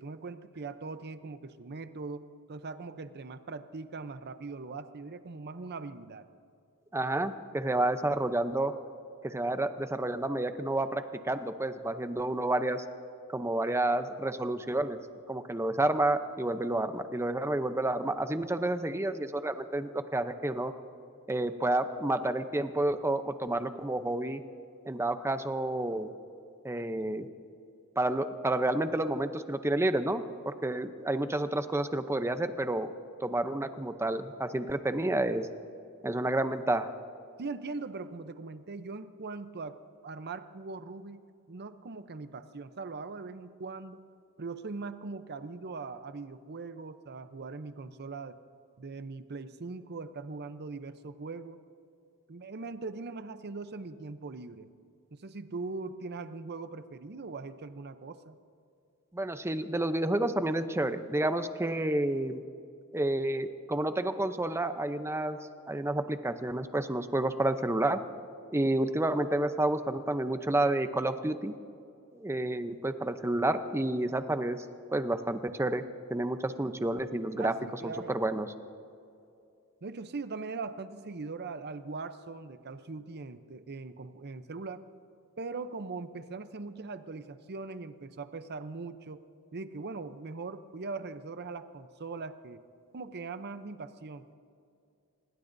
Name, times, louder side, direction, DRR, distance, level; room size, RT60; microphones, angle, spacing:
voice 1, 0.0-6.3 37.4-41.2 41.5-44.0 44.4-48.4 48.8-51.6 52.3-54.7 55.1-58.4 77.4-78.2 79.8-84.8 85.4-89.2 89.5-92.6 92.9-94.3, right 3 dB, 50° right, 11 dB, 0.7 m, -41 dB
voice 2, 6.9-8.7 9.2-12.8 13.3-15.0 15.3-20.7 21.3-24.4 24.9-26.1 26.6-27.3 28.0-32.9 33.2-35.5 36.0-36.9 59.1-62.4 62.9-65.4 65.7-68.0 68.5-71.5 72.1-74.6 74.9-75.8 76.1-77.5 77.8-78.5, right 1 dB, 10° right, 9 dB, 0.7 m, -30 dB
25.0 x 21.5 x 2.7 m, 2.6 s
head